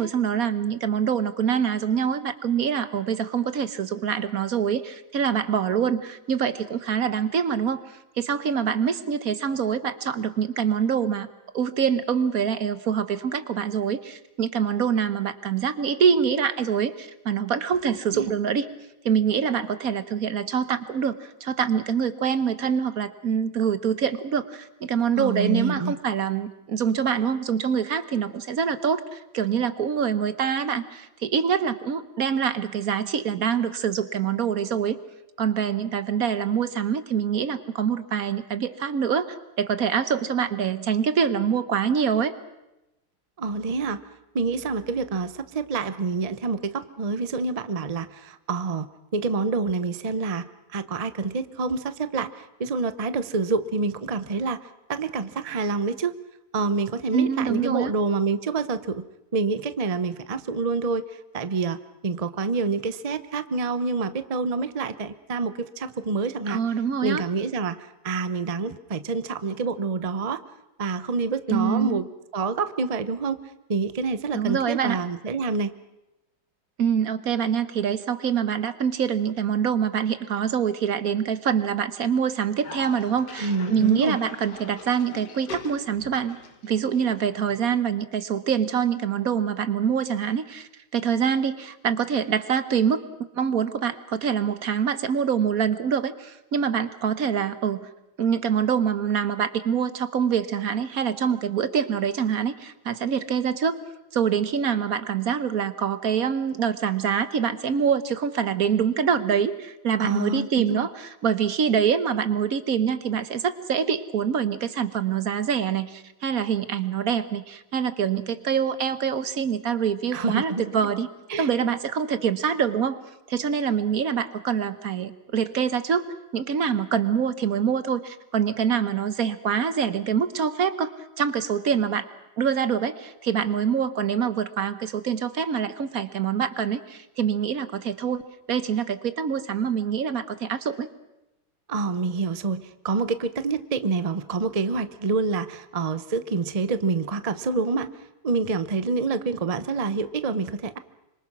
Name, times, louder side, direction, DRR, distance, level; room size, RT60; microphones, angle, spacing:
voice 1, 0.0-7.8 8.2-11.3 11.5-18.7 19.0-35.0 35.4-39.3 39.6-42.3 57.1-57.9 66.5-67.2 71.5-72.0 74.3-75.0 76.8-86.4 86.6-93.0 93.4-97.9 98.2-103.8 104.1-121.1 121.4-123.0 123.3-126.1 126.3-132.1 132.4-138.2 138.5-140.9, right 7 dB, 50° right, 12 dB, 1.3 m, -25 dB
voice 2, 25.2-25.9 43.4-44.0 44.3-48.9 49.1-54.6 54.9-56.1 56.5-59.0 59.3-61.1 61.3-61.8 62.0-66.6 67.0-70.4 70.8-72.1 72.3-73.4 73.7-75.7 83.4-84.2 110.0-110.9 120.1-120.9 121.3-121.5 141.7-147.9 148.2-150.8, right 4 dB, 70° right, 12 dB, 0.3 m, -27 dB
Cough, 82.6-87.7, left 4 dB, 55° left, 2.1 m, -43 dB
27.0 x 25.0 x 6.1 m, 0.94 s
omnidirectional pair, 2.2 m